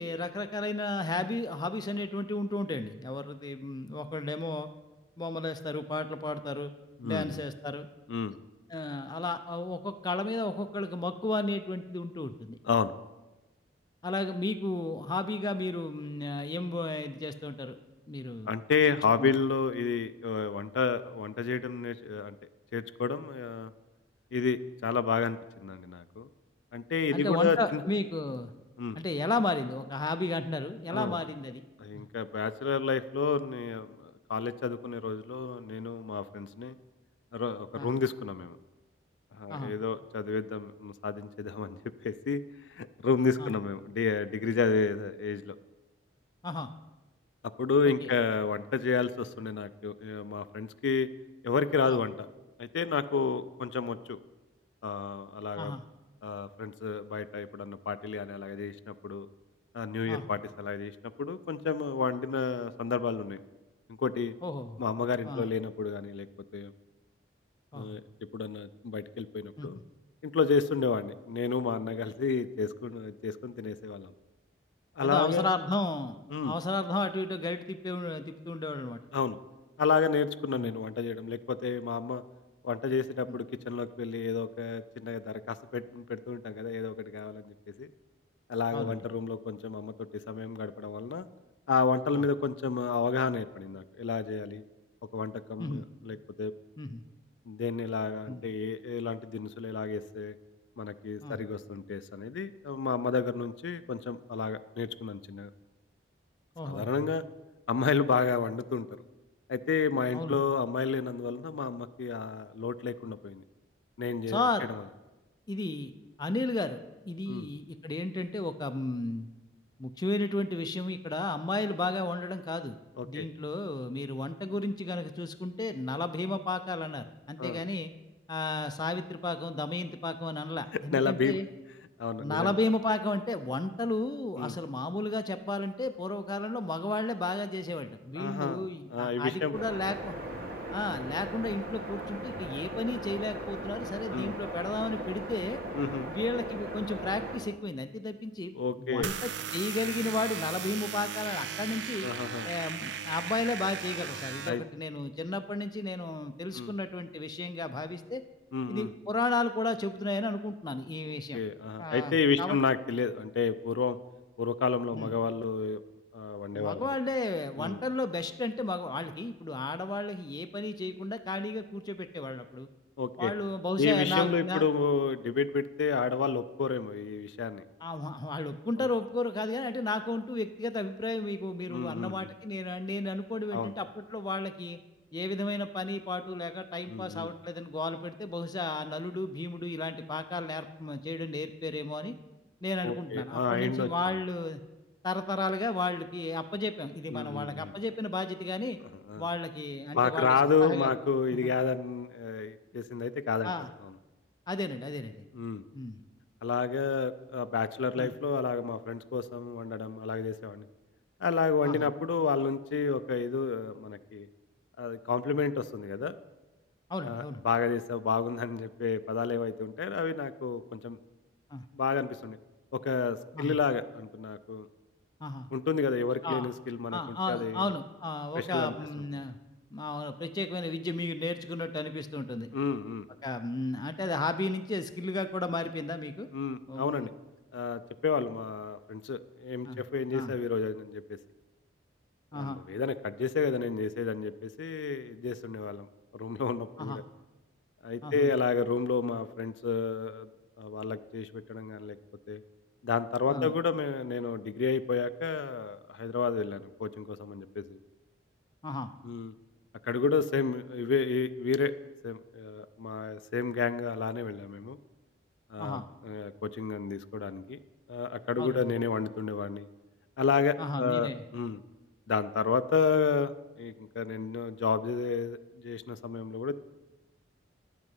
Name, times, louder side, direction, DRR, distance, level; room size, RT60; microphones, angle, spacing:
voice 1, 0.0-4.7 5.2-6.7 7.0-7.9 8.7-12.6 14.0-17.8 18.1-18.5 18.9-19.3 27.1-28.5 28.9-31.6 31.9-32.1 37.7-38.0 39.5-39.7 43.4-43.5 46.4-46.7 48.0-48.1 51.9-52.0 55.6-55.8 60.1-60.2 64.4-64.8 65.2-65.5 67.7-68.0 69.6-69.7 75.0-76.2 76.4-79.0 80.5-80.8 83.3-83.4 88.7-89.0 92.1-92.2 95.6-95.8 96.8-97.0 98.3-98.4 101.2-101.4 106.6-107.1 110.1-110.3 114.3-114.7 115.5-115.9 116.2-116.8 117.1-119.3 119.8-122.8 123.0-127.9 128.3-131.5 132.2-140.2 140.7-145.6 146.1-152.1 152.4-158.2 158.7-161.4 161.8-162.6 164.9-165.1 166.5-172.7 173.2-174.7 177.8-184.8 185.1-192.1 192.6-194.6 195.0-198.8 199.2-200.9 201.4-201.5 203.4-203.7 204.5-205.1 205.7-206.0 208.0-208.1 211.6-211.9 216.9-217.4 221.5-221.6 223.3-223.6 225.2-225.5 226.2-226.5 226.9-229.4 229.7-232.5 233.2-236.3 236.7-237.1 239.6-239.8 240.1-240.3 242.3-242.6 246.8-247.0 248.0-248.3 253.3-253.5 258.6-258.9 265.6-265.9 268.4-268.6 270.6-271.2, left 2 dB, 20° left, 10 dB, 0.4 m, -33 dB
voice 2, 7.0-7.4 8.1-8.4 12.6-12.9 18.5-22.4 22.7-23.7 24.3-26.3 26.7-27.8 28.8-29.0 30.9-31.2 31.8-36.8 37.3-38.6 39.3-41.8 42.0-42.4 42.8-45.6 47.6-51.1 51.4-52.3 52.6-54.2 54.8-55.7 56.2-59.3 59.7-60.9 61.2-63.4 64.0-64.3 64.8-66.3 66.5-66.7 67.7-68.0 68.3-69.8 70.2-74.1 75.0-75.4 76.3-76.6 79.1-79.4 79.8-82.2 82.6-87.9 88.5-91.3 91.7-94.6 95.1-96.5 97.5-100.3 100.8-105.5 106.7-107.2 107.7-108.9 109.5-113.4 114.0-114.8 117.3-117.5 123.0-123.3 127.4-127.6 130.9-131.4 132.0-132.5 134.4-134.5 138.2-139.5 144.1-144.4 145.7-146.2 148.5-149.1 152.0-152.5 154.5-154.6 156.5-156.7 158.5-158.9 161.3-164.0 164.4-165.8 166.1-166.9 167.6-167.8 173.0-173.3 173.8-177.6 178.8-178.9 181.7-182.3 183.5-183.7 186.9-187.3 192.8-193.9 197.1-197.7 199.1-199.2 199.9-203.5 203.8-203.9 205.3-205.6 206.4-210.7 211.2-214.3 214.8-216.1 217.0-221.0 221.7-222.4 222.7-224.7 225.5-227.7 228.3-228.7 229.1-229.2 232.5-233.1 236.3-237.1 237.5-241.0 242.3-245.9 246.1-247.0 247.8-250.3 250.6-252.0 252.3-252.4 252.8-257.8 259.0-259.3 259.8-261.7 262.0-264.8 265.5-267.6 267.9-269.7 270.2-271.6 272.1-276.5, left 5 dB, 85° left, 14 dB, 0.4 m, -31 dB
sound 1, 139.5-147.4, right 1 dB, 55° right, 1.8 m, -38 dB
sound 2, 149.0-154.5, right 7 dB, 75° right, 0.5 m, -37 dB
11.0 x 8.0 x 5.4 m, 1.1 s
head